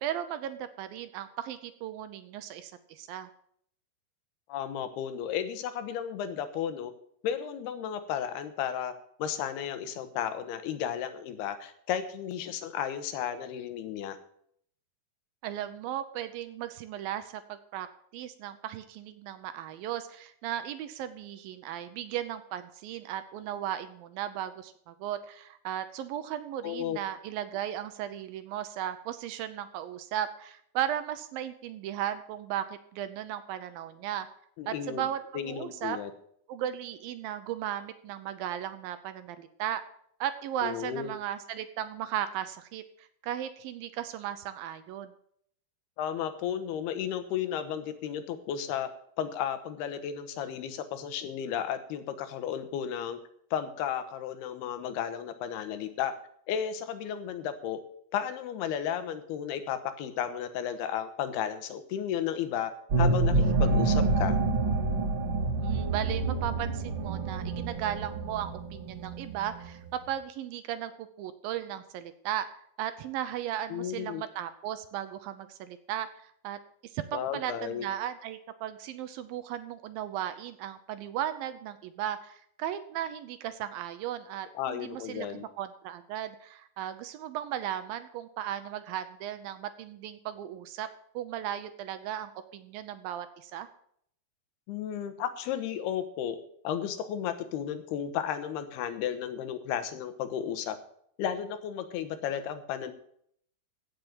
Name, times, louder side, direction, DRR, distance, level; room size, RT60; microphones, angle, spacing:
voice 1, 0.0-3.3 15.4-17.9 18.1-34.3 34.7-36.0 36.5-39.8 40.2-45.1 65.6-72.5 72.8-90.9 91.1-93.7, right 11 dB, 75° right, 11 dB, 2.3 m, -36 dB
voice 2, 4.5-6.9 7.2-8.9 9.2-14.2 26.6-27.0 34.6-35.1 35.3-36.1 40.6-41.1 46.0-48.9 49.2-53.2 53.5-56.1 56.5-57.8 58.1-62.7 63.0-64.4 73.7-74.2 77.1-77.9 84.6-85.4 94.7-96.4 96.6-100.8 101.2-102.9, left 9 dB, 80° left, 10 dB, 3.1 m, -33 dB
sound 1, 62.9-69.9, right 3 dB, 40° right, 2.1 m, -28 dB
15.5 x 6.0 x 8.0 m, 0.67 s
omnidirectional pair, 4.6 m